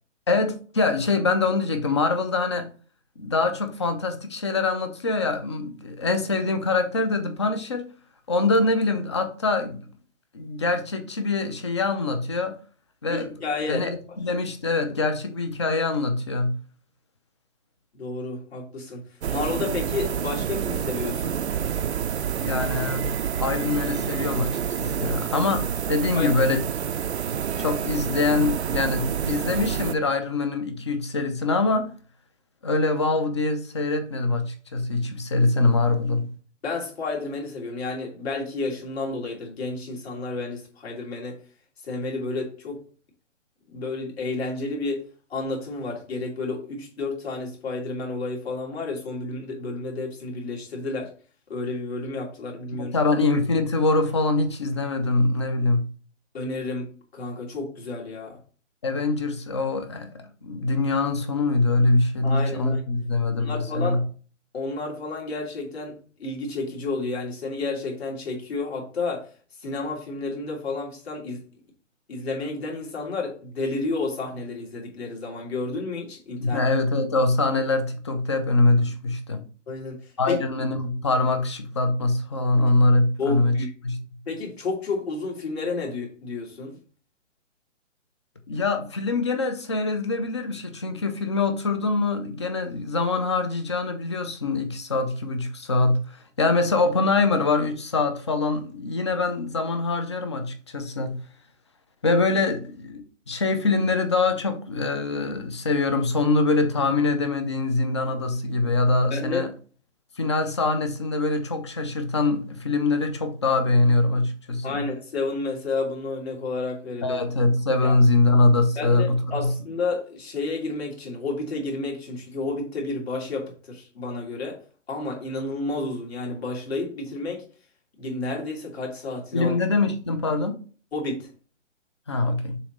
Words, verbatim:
Evet ya şey ben de onu diyecektim. Marvel'da hani daha çok fantastik şeyler anlatılıyor ya. En sevdiğim karakter de The Punisher. Onda ne bileyim hatta gerçekçi bir şeyi anlatıyor Bir ve beni hikaye var. etkilemişti. Evet, gerçek bir hikayeyi anlatıyor. Doğru, haklısın. Marvel'da peki başka kimi seviyorsun? Yani Iron Man'i seviyorum açıkçası ya. Ama dediğim gibi Ay- böyle çok izleyen yani izlemişimdir Iron Man'in iki üç serisini ama öyle wow diye seyretmedim açıkçası hiçbir serisini Marvel'ın. Ben Spider-Man'i seviyorum. Yani belki yaşımdan dolayıdır. Genç insanlar bence Spider-Man'i sevmeli. Böyle çok böyle eğlenceli bir anlatım var. Gerek böyle üç dört tane Spider-Man olayı falan var ya, son bölümde, bölümde de hepsini birleştirdiler. Öyle bir bölüm yaptılar, bilmiyorum. Hatta ben Infinity War'u falan hiç izlemedim ne bileyim. Öneririm kanka, çok güzel ya. Avengers o e, dünyanın sonu muydu öyle bir şeydi hiç Aynen, onu da aynen. izlemedim Onlar mesela. falan onlar falan gerçekten ilgi çekici oluyor. Yani seni gerçekten çekiyor. Hatta sinema filmlerinde falan fistan iz- izlemeye giden insanlar deliriyor o sahneleri izledikleri zaman. Gördün mü hiç internet? Evet, evet, o sahneler TikTok'ta hep önüme düşmüştü. Aynen. Peki Iron Man'in parmak şıklatması falan onlar hep çok önüme büyük. çıkmıştı. Peki çok çok uzun filmlere ne di- diyorsun? Ya film gene seyredilebilir bir şey. Çünkü filme oturdun mu gene zaman harcayacağını biliyorsun. iki saat, iki buçuk saat. Yani mesela Oppenheimer var üç saat falan. Yine ben zaman harcarım açıkçası. Ve böyle şey filmleri daha çok e, seviyorum. Sonunu böyle tahmin edemediğin Zindan Adası gibi ya da Ben seni de final sahnesinde böyle çok şaşırtan filmleri çok daha beğeniyorum açıkçası. aynen Seven mesela bunu örnek olarak verilir. Evet, evet, Seven, Zindan Ben Adası bu de tarz. aslında şeye girmek için, Hobbit'e girmek için, çünkü Hobbit'te bir başyapıttır bana göre. Ama inanılmaz uzun. Yani başlayıp bitirmek neredeyse kaç saatini al. Film ne demiştim pardon? Hobbit. Ha, okey.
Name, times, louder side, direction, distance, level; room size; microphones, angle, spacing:
voice 1, 0.3-2.7 3.2-7.9 8.3-9.8 10.3-12.5 13.0-13.3 13.7-16.6 22.4-26.6 27.6-31.9 32.6-36.3 52.8-55.9 58.8-60.1 60.4-64.0 76.4-79.4 80.2-83.6 83.8-84.0 88.5-101.2 102.0-109.5 110.2-114.8 117.0-119.5 129.3-130.6 132.1-132.6, left 3 dB, 25° left, 0.6 m, -24 dB
voice 2, 13.0-14.2 17.9-21.4 26.0-26.3 36.6-41.4 41.8-42.8 43.7-51.1 51.5-52.9 56.3-58.4 62.2-62.8 63.4-64.1 64.5-69.3 69.6-71.4 72.1-76.6 79.7-80.4 83.2-83.7 84.3-86.8 109.1-109.5 114.6-117.2 117.8-117.9 118.8-127.5 128.0-129.6 130.9-131.3, left 3 dB, 55° left, 2.8 m, -31 dB
sound 1, 19.2-29.9, right 8 dB, 60° right, 0.5 m, -28 dB
6.9 x 3.1 x 5.2 m
hypercardioid pair, 155°, 38 cm